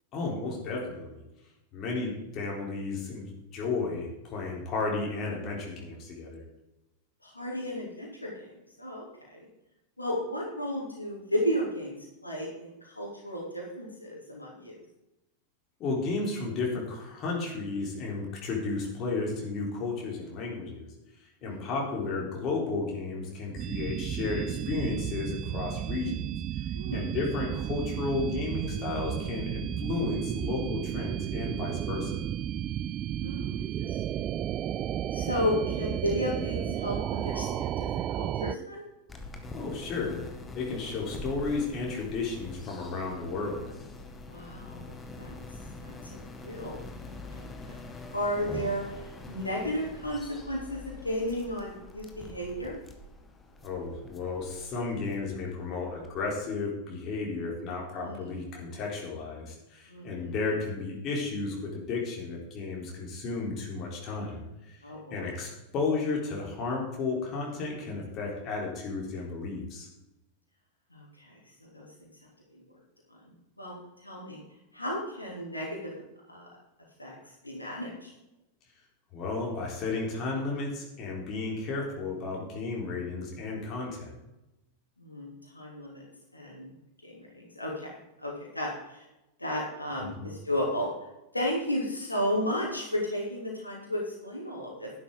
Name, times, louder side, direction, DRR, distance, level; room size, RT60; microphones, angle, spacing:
voice 1, 0.1-1.2 1.7-6.4 15.8-20.9 21.4-26.3 26.9-32.2 39.5-40.2 40.5-43.6 53.6-64.7 65.1-69.9 79.1-84.1 90.0-90.3, left 3 dB, 35° left, -2 dB, 3.8 m, -33 dB
voice 2, 7.2-9.5 10.0-11.9 12.2-14.8 21.4-21.7 26.7-27.1 33.2-34.2 35.1-38.8 44.2-45.4 45.8-46.8 47.3-47.8 48.1-48.8 49.3-50.2 50.5-52.7 58.0-58.4 59.9-60.3 64.8-65.3 70.9-72.1 72.5-72.7 73.3-73.7 74.0-74.4 74.7-75.9 76.3-76.5 77.0-77.1 77.4-78.1 85.0-86.0 86.3-87.9 88.2-89.1 89.4-90.9 91.3-94.9, equal, 85° left, -4 dB, 3.2 m, -34 dB
sound 1, 23.6-38.6, right 11 dB, 30° right, 0.4 m, -33 dB
sound 2, 39.1-56.3, left 2 dB, 15° left, 1.6 m, -44 dB
11.5 x 11.0 x 3.9 m, 0.94 s
figure-of-eight pair, 90°, 0 cm